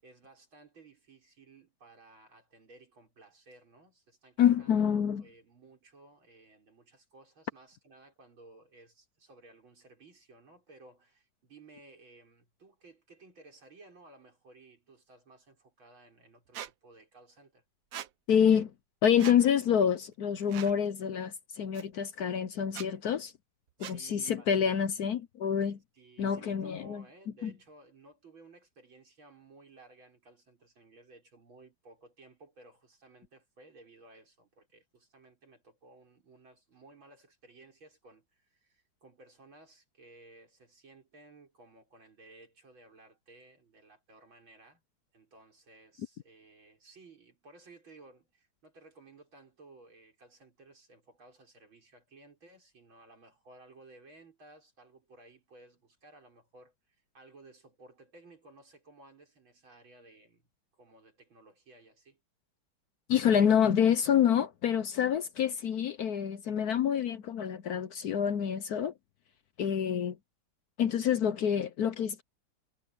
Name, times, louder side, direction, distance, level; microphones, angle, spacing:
voice 1, 0.0-17.6 23.8-24.9 25.9-44.8 45.1-62.2, right 2 dB, 80° right, 6.8 m, -57 dB
voice 2, 4.4-5.2 18.3-18.7 19.0-23.3 23.8-25.8 26.2-27.0 27.4-27.5 63.1-68.9 69.6-70.2 70.8-72.2, left 8 dB, 60° left, 1.1 m, -27 dB
Squeak, 16.5-16.7 17.9-18.1 19.2-19.4 20.5-20.8 21.7-21.8 22.7-22.9 23.8-24.0, right 10 dB, 60° right, 0.9 m, -41 dB
omnidirectional pair, 2.1 m